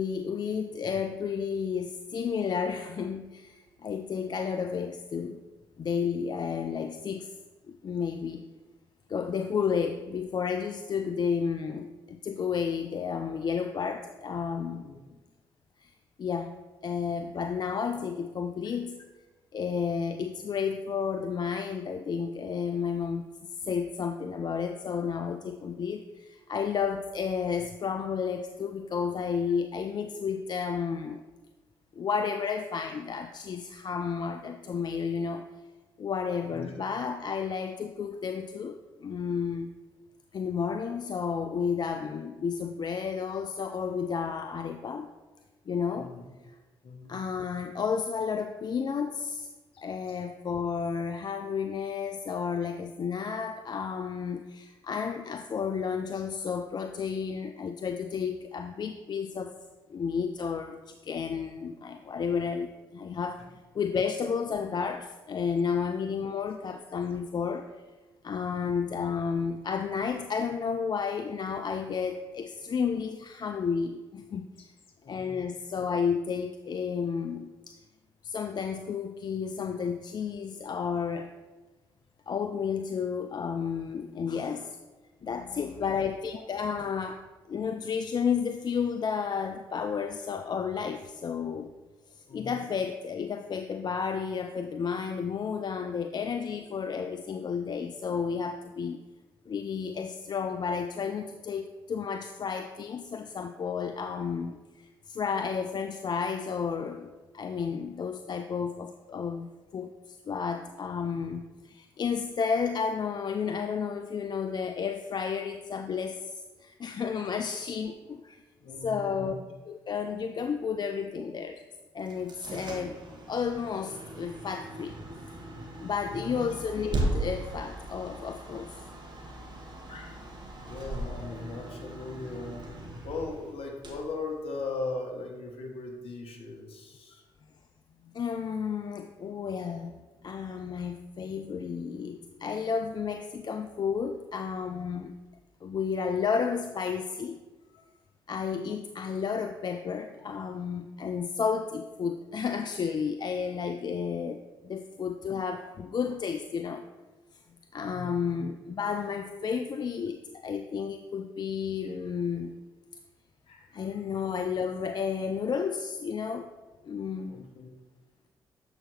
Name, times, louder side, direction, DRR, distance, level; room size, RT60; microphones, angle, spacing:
voice 1, 0.0-5.4 5.8-7.3 7.7-8.5 9.1-14.9 15.8-15.9 16.2-19.0 19.5-23.2 23.5-31.2 32.0-35.5 36.0-39.7 40.3-45.1 45.7-46.1 46.4-46.5 47.1-49.5 49.8-59.5 59.9-63.4 63.7-67.7 68.2-74.7 75.1-77.8 78.2-81.3 82.3-84.8 85.2-87.2 87.5-91.7 92.1-99.0 99.5-118.4 118.8-119.3 119.7-121.6 121.9-123.0 123.3-124.9 125.8-128.9 138.0-139.9 140.2-145.1 145.6-147.4 148.3-156.9 157.7-162.6 163.7-166.5 166.8-167.5, left 6 dB, 40° left, 8 dB, 0.4 m, -32 dB
voice 2, 36.4-36.7 45.9-46.3 46.8-47.2 49.7-49.8 50.1-50.2 63.4-63.5 74.6-74.7 75.0-75.5 85.2-86.1 92.3-92.6 111.2-111.4 118.6-119.4 126.1-126.5 129.9-130.3 130.6-137.2 147.7-147.8 157.8-158.2 161.8-161.9 163.5-163.9 167.3-167.7, left 3 dB, 60° left, 2 dB, 1.2 m, -39 dB
sound 1, 122.0-134.9, right 1 dB, 40° right, 1.4 m, -38 dB
7.3 x 4.9 x 3.3 m, 1.2 s
hypercardioid pair, 40°, 11 cm